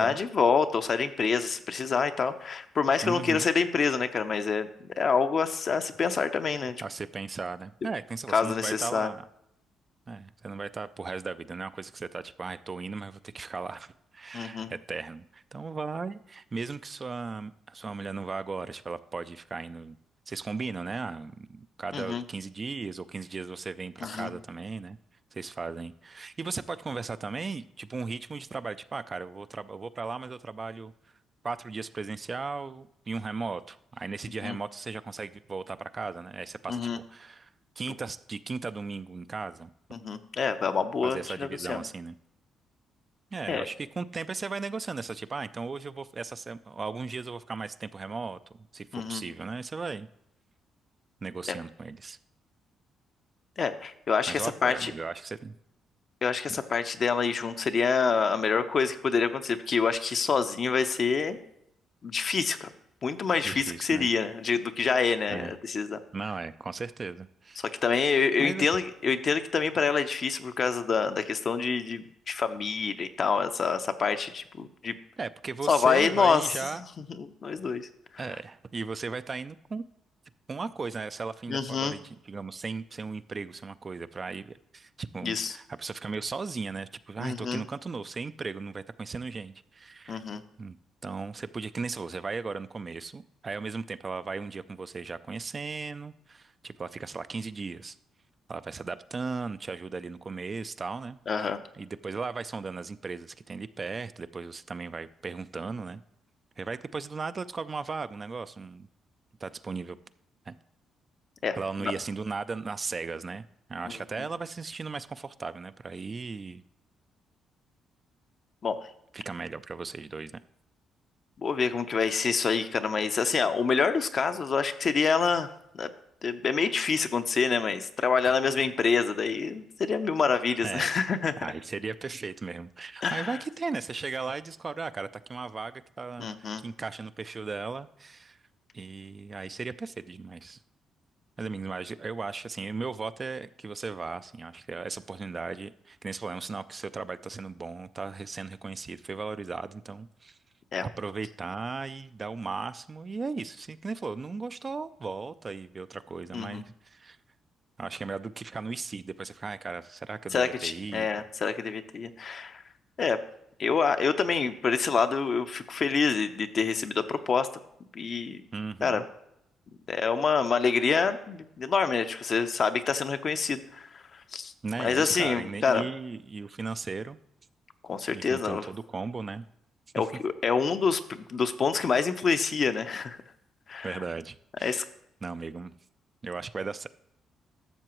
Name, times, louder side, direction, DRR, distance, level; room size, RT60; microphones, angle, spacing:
voice 1, 0.0-4.7 5.0-6.8 8.3-9.1 14.3-14.7 21.9-22.2 24.0-24.3 34.4-34.6 36.7-37.0 39.9-41.8 43.5-43.7 48.9-49.2 53.6-54.9 56.2-61.4 62.0-62.7 63.0-66.0 67.6-74.9 75.7-76.5 77.0-77.9 81.5-81.9 85.2-85.5 87.2-87.6 90.1-90.4 101.3-101.6 111.4-111.6 111.8-111.9 118.6-118.8 121.4-125.5 125.7-125.9 126.2-131.3 133.0-133.4 136.2-136.6 150.7-150.8 156.3-156.6 160.3-162.6 163.0-163.2 163.6-167.5 167.9-168.4 168.8-169.0 169.9-174.5 174.8-175.9 177.8-178.7 179.9-183.2 183.7-184.0 184.6-184.8, left 5 dB, 50° left, 9 dB, 0.6 m, -27 dB
voice 2, 3.0-3.5 6.8-9.2 10.1-20.0 20.3-25.0 25.3-30.9 31.4-37.5 37.8-39.7 41.0-42.1 43.3-48.4 48.7-50.1 51.2-52.2 54.3-55.6 63.4-64.1 65.3-65.5 66.1-67.7 68.4-68.7 75.2-76.8 78.2-79.8 80.5-90.2 90.6-90.8 91.0-98.0 98.5-101.5 101.7-106.0 106.6-108.9 109.4-110.0 110.5-110.6 111.5-113.4 113.7-116.6 119.1-120.4 130.6-130.9 131.4-138.4 138.7-140.6 141.4-150.4 150.8-157.2 157.8-161.1 168.5-169.1 174.6-177.2 178.1-179.5 180.0-180.1 183.8-184.9 185.2-185.7 186.2-186.9, right 4 dB, 35° right, 13 dB, 0.3 m, -36 dB
12.0 x 6.8 x 3.0 m, 0.78 s
cardioid pair, 90°, 0 cm